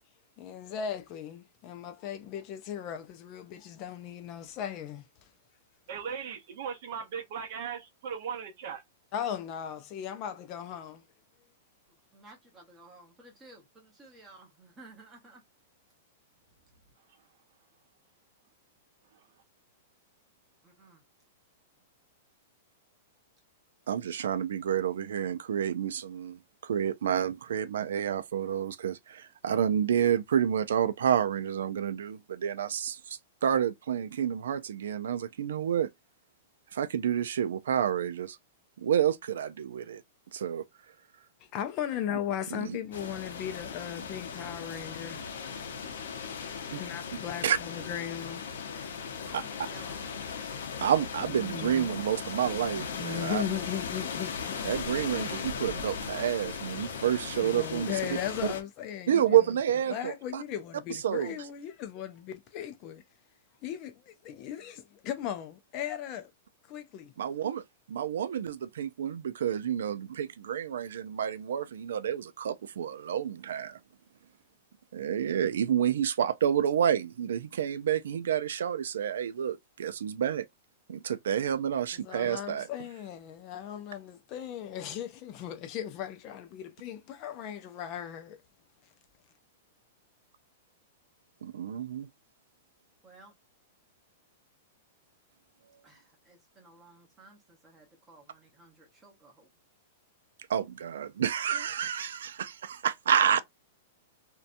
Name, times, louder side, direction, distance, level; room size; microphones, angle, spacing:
voice 1, 0.4-5.0 9.1-11.0 41.5-45.2 46.7-48.9 51.3-52.0 53.0-54.6 57.4-59.4 59.9-63.0 63.6-66.3 66.7-67.1 82.0-88.4, left 9 dB, 25° left, 0.3 m, -37 dB
voice 2, 5.9-8.8 19.1-19.3, right 7 dB, 45° right, 0.7 m, -38 dB
voice 3, 11.9-15.4 20.6-21.0 49.2-50.2 93.0-93.4 95.8-99.5, right 2 dB, 10° right, 0.8 m, -55 dB
voice 4, 23.9-35.9 36.7-38.4 38.8-40.0 40.3-40.6 42.5-42.8 46.7-46.8 47.4-47.6 49.3-49.4 50.8-53.4 54.6-58.0 59.1-60.4 60.9-61.3 67.2-73.8 74.9-80.5 80.9-82.7 91.4-92.1 100.5-103.4, right 9 dB, 90° right, 0.3 m, -29 dB
sound 1, 42.9-58.6, left 6 dB, 85° left, 0.7 m, -38 dB
2.6 x 2.2 x 2.5 m
supercardioid pair, 175°, 0 cm